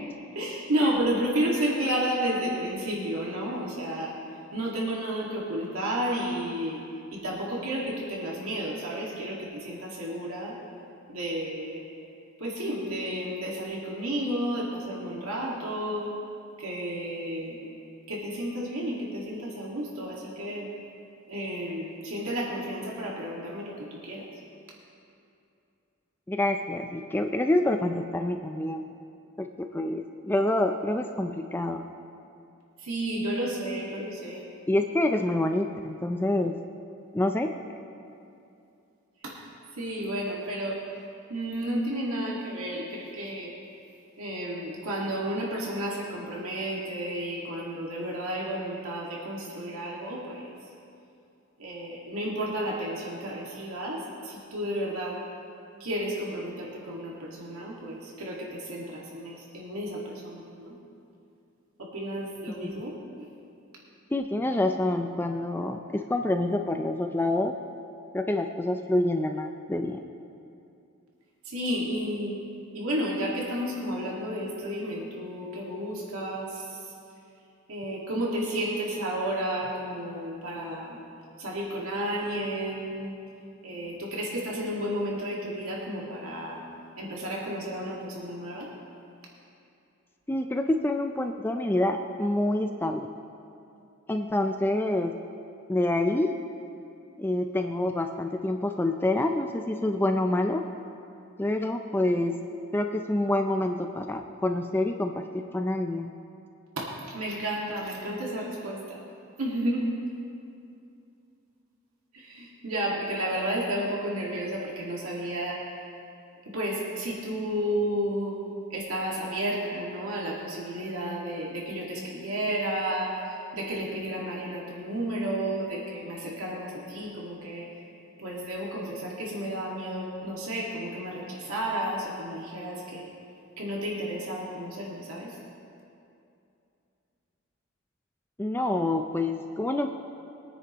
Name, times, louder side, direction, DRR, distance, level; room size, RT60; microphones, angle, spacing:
voice 1, 0.3-4.1 4.5-6.8 7.1-10.5 11.1-11.8 12.4-16.1 16.6-17.6 18.1-20.7 21.3-24.2 32.8-34.4 39.2-39.3 39.7-40.8 41.3-43.5 44.2-50.5 51.6-55.2 55.8-60.7 61.8-63.2 71.4-72.4 72.7-76.8 77.7-81.0 81.4-83.2 83.6-86.6 87.0-88.7 106.8-109.1 109.4-109.9 112.1-115.6 116.5-118.4 118.7-127.7 128.2-133.1 133.6-135.4, right 1 dB, 85° right, -4 dB, 1.9 m, -32 dB
voice 2, 26.3-28.8 29.4-31.8 34.7-36.6 37.1-37.5 62.6-62.7 64.1-67.5 68.1-70.0 90.3-93.1 94.1-95.2 95.7-96.3 97.2-100.7 101.4-102.4 102.7-106.1 138.4-139.9, left 1 dB, 10° left, 5 dB, 0.4 m, -27 dB
22.0 x 9.5 x 3.0 m, 2.6 s
head